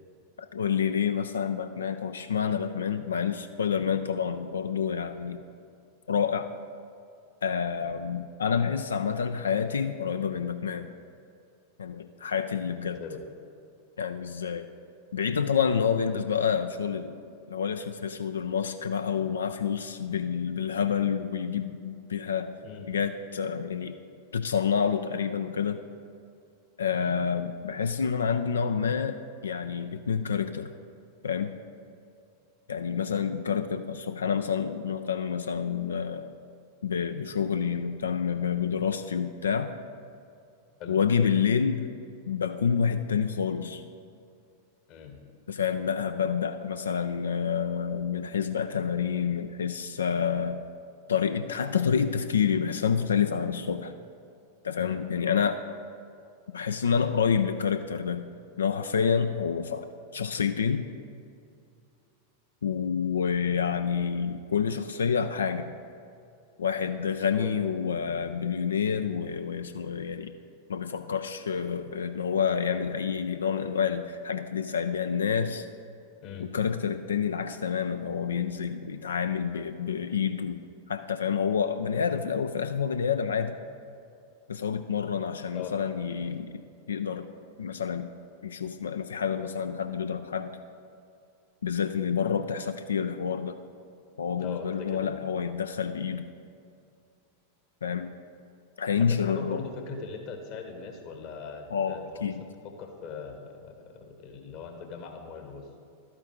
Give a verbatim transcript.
هتقول لي ليه مثلا باتمان او اشمعنى باتمان، مع ان سبايدر مان طبعا برضه يعني رائع. آم، انا بحس عامه حياتي قريبه من باتمان، يعني حياتي اللي بجد. يعني ازاي؟ بعيدا طبعا ان هو بيلبس بقى شغل اللي هو الاسود في اسود والماسك بقى ومعاه فلوس بال- بالهبل ويجيب بيها مم. حاجات آه، يعني بتتصنع له تقريبا وكده. أه بحس ان انا عندي نوع ما يعني اتنين كاركتر، فاهم؟ يعني مثلا كاركتر الصبح انا مثلا مهتم مثلا آه، ب- بشغلي، مهتم ب- بدراستي وبتاع، حلو. واجي بالليل بكون واحد تاني خالص. مم. فاهم بقى؟ ببدأ مثلا آه، من حيث بقى تمارين، من حيث آه، طريقة، حتى طريقة تفكيري بحسها مختلفة عن الصبح. انت فاهم؟ يعني انا بحس ان انا قريب من الكاركتر ده، ان هو حرفيا هو ف- شخصيتين، ويعني كل شخصية حاجة. واحد غني هو وبليونير و- واسمه يعني ما بيفكرش ان هو يعمل اي نوع من انواع الحاجات اللي تساعد بيها الناس. مم. والكاركتر التاني العكس تماما، هو بينزل ويتعامل ب- بايده. حتى فاهم هو بني ادم في الاول وفي الاخر، هو بني ادم عادي، بس هو بيتمرن عشان اه. مثلا ي- يقدر مثلا يشوف ما ما في حاجه مثلا حد بيضرب حد، بالذات ان بره بتحصل كتير الحوار ده. فهو بالنسبه اه له كده ان هو لا، كده. هو يتدخل بايده، فاهم؟ انت هينشر حابب برضو فكرة اللي انت هتساعد الناس، ولا ت- اه تبقى مثلا اكيد. تفكر في اللي هو انت تجمع اموال وبس؟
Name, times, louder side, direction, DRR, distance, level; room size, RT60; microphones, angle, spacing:
voice 1, 0.4-5.4 6.1-6.5 7.4-10.9 11.8-13.0 14.0-14.7 15.1-17.1 17.5-22.5 22.9-24.0 24.3-25.8 26.8-30.7 31.2-31.5 32.7-36.3 36.8-39.7 40.9-41.9 42.3-43.8 45.5-50.6 51.1-53.9 54.6-55.6 56.5-58.3 58.6-59.9 60.1-60.9 62.6-65.7 66.6-70.3 70.7-75.7 76.5-80.6 80.9-83.5 84.5-86.5 86.9-87.2 87.6-88.1 88.4-90.5 91.6-93.6 94.2-96.2 97.8-98.1 98.8-99.6 101.7-102.4, left 7 dB, 70° left, 9 dB, 0.3 m, -28 dB
voice 2, 12.9-13.3 22.6-22.9 26.9-27.2 40.8-41.0 44.9-45.2 54.8-55.0 67.3-67.5 76.2-76.5 85.5-85.7 94.4-95.1 99.1-105.6, left 5 dB, 40° left, 4 dB, 1.2 m, -40 dB
11.5 x 8.7 x 3.7 m, 2.5 s
figure-of-eight pair, 90°, 0 cm